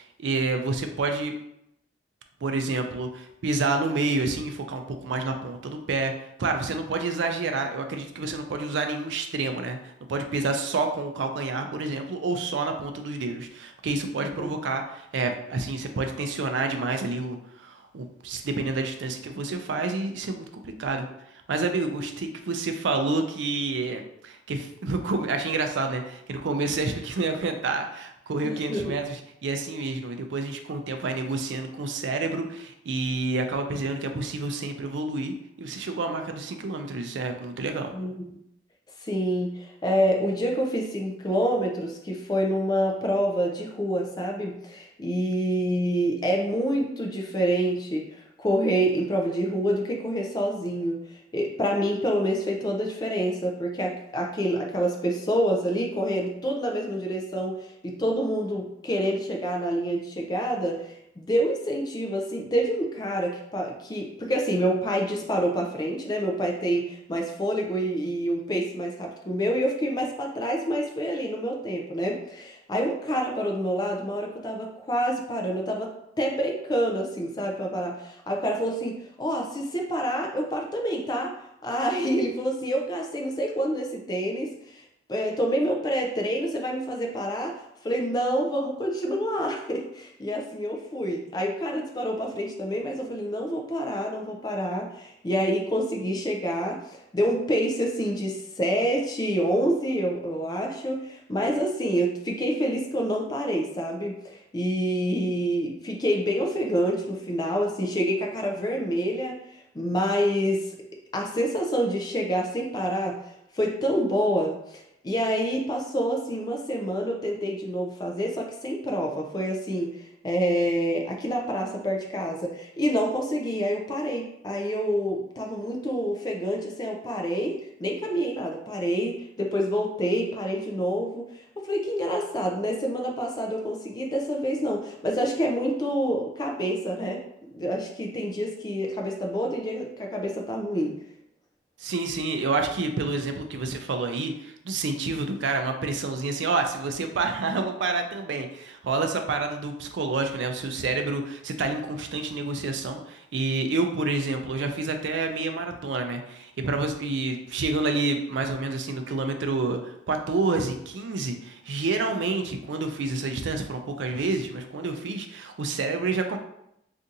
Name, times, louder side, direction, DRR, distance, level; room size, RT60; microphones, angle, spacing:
voice 1, 0.0-1.3 2.4-21.1 21.5-37.9 141.8-166.4, right 3 dB, 75° right, 5 dB, 0.4 m, -28 dB
voice 2, 28.4-28.9 38.0-38.1 39.0-81.3 81.6-84.8 85.1-96.8 97.1-109.4 109.7-110.7 111.1-113.2 113.5-137.2 137.5-141.0, equal, 20° left, 1 dB, 0.4 m, -27 dB
2.7 x 2.5 x 3.8 m, 0.78 s
head